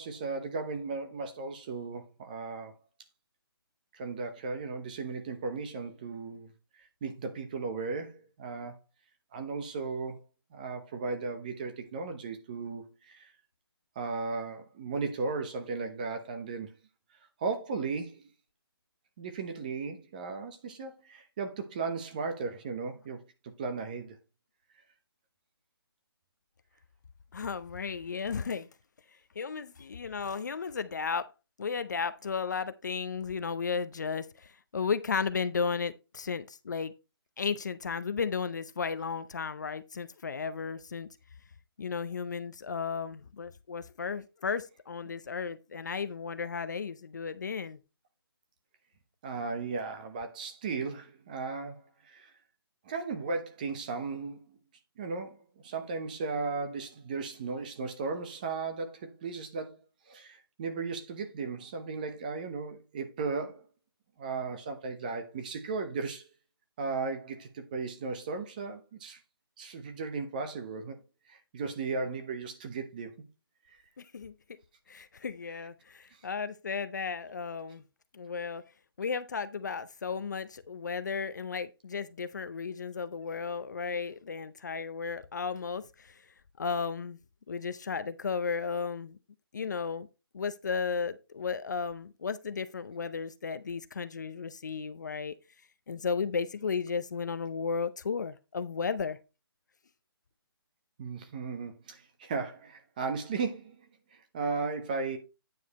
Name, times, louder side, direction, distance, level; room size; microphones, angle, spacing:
voice 1, 0.0-2.7 3.9-8.8 9.3-10.2 10.5-13.3 14.0-16.7 17.4-18.3 19.2-24.2 49.2-52.3 52.8-54.6 55.0-63.7 64.2-66.2 66.8-69.2 69.6-71.0 71.3-73.2 73.7-73.8 76.1-76.2 101.0-105.2, right 4 dB, 20° right, 0.8 m, -36 dB
voice 2, 27.3-28.7 29.4-31.3 31.6-36.9 37.4-41.1 41.8-47.8 74.0-74.3 74.9-77.8 78.1-78.6 79.0-86.2 86.6-87.2 87.5-89.2 89.5-90.1 90.3-95.3 95.9-99.2, left 5 dB, 45° left, 0.6 m, -34 dB
9.3 x 4.8 x 4.1 m
hypercardioid pair, 170°, 13 cm